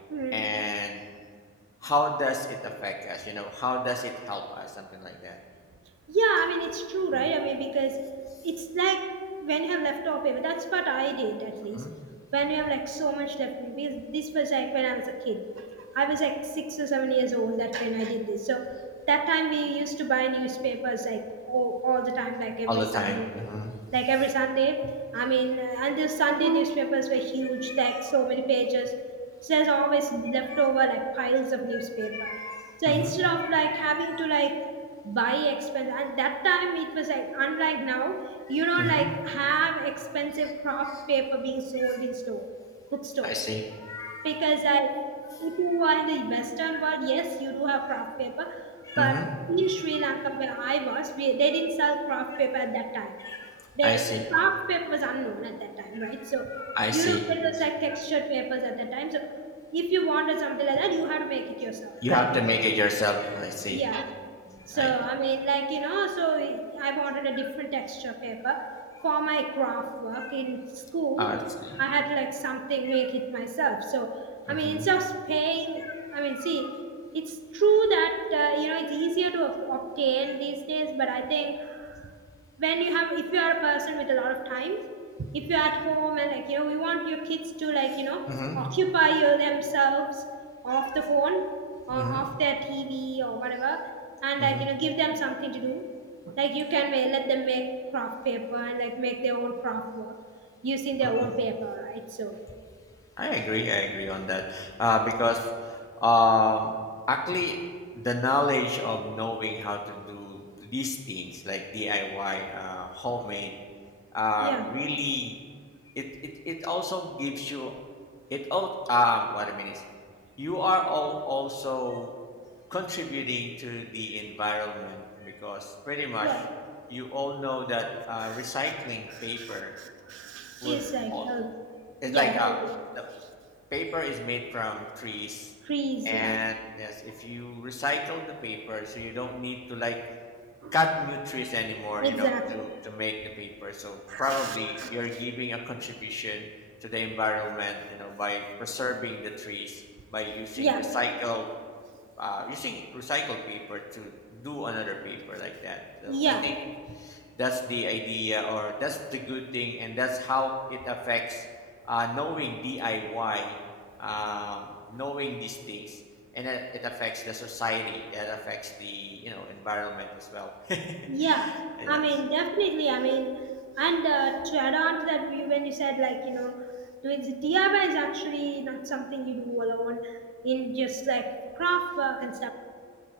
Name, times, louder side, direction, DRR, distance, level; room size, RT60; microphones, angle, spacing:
voice 1, 0.3-1.0 1.8-5.4 7.1-7.2 11.7-11.9 22.7-23.7 27.4-28.0 30.5-30.6 31.7-33.1 33.4-34.2 38.7-39.1 40.4-40.5 40.8-41.0 41.7-42.0 43.2-44.5 45.4-45.5 46.0-46.2 46.6-46.8 48.8-49.3 49.7-50.2 52.3-52.4 53.2-53.5 53.8-54.2 55.9-57.2 57.9-58.0 62.0-63.8 64.5-64.9 67.3-67.5 70.1-70.4 71.2-71.9 72.8-73.0 74.5-74.9 75.8-76.8 79.0-79.1 80.3-80.4 84.5-84.6 85.6-85.7 88.3-88.6 90.7-91.0 91.9-92.2 94.4-94.6 101.0-101.3 103.2-106.7 107.1-107.6 107.9-113.5 114.1-115.4 116.0-116.1 116.5-117.7 118.3-119.8 120.4-122.2 122.7-126.4 126.9-129.7 130.6-130.8 131.1-131.3 132.0-132.5 133.0-133.1 133.7-135.5 136.0-140.0 140.7-146.5 146.8-149.8 150.1-150.7 150.9-151.5 152.2-156.5 156.9-161.4 161.9-163.5 164.0-166.0 166.3-170.9 171.2-171.5 171.8-172.0, left 2 dB, 15° left, 3 dB, 0.4 m, -31 dB
voice 2, 6.1-7.9 8.4-9.2 9.4-11.9 12.3-15.7 15.9-18.7 19.1-21.2 21.5-23.2 23.9-28.9 29.4-32.3 32.8-34.6 35.0-42.5 42.9-43.4 44.2-44.9 45.4-48.7 49.0-53.2 53.8-54.0 54.3-56.5 56.9-59.3 59.7-62.4 63.7-64.1 64.7-68.7 69.0-70.6 70.9-71.3 71.8-75.9 76.1-76.7 77.1-82.0 82.6-84.9 85.2-88.3 88.5-90.2 90.6-91.5 91.9-93.9 94.2-95.8 96.3-100.2 100.6-102.4 114.4-114.7 126.2-126.4 128.3-128.5 129.2-131.5 132.0-132.5 135.7-136.3 140.6-140.7 142.0-142.5 144.1-144.9 150.6-151.0 156.1-156.5 171.1-173.3 173.8-176.6 177.0-180.2 180.4-182.5, right 5 dB, 65° right, 10 dB, 0.4 m, -27 dB
8.1 x 6.2 x 4.4 m, 2.1 s
head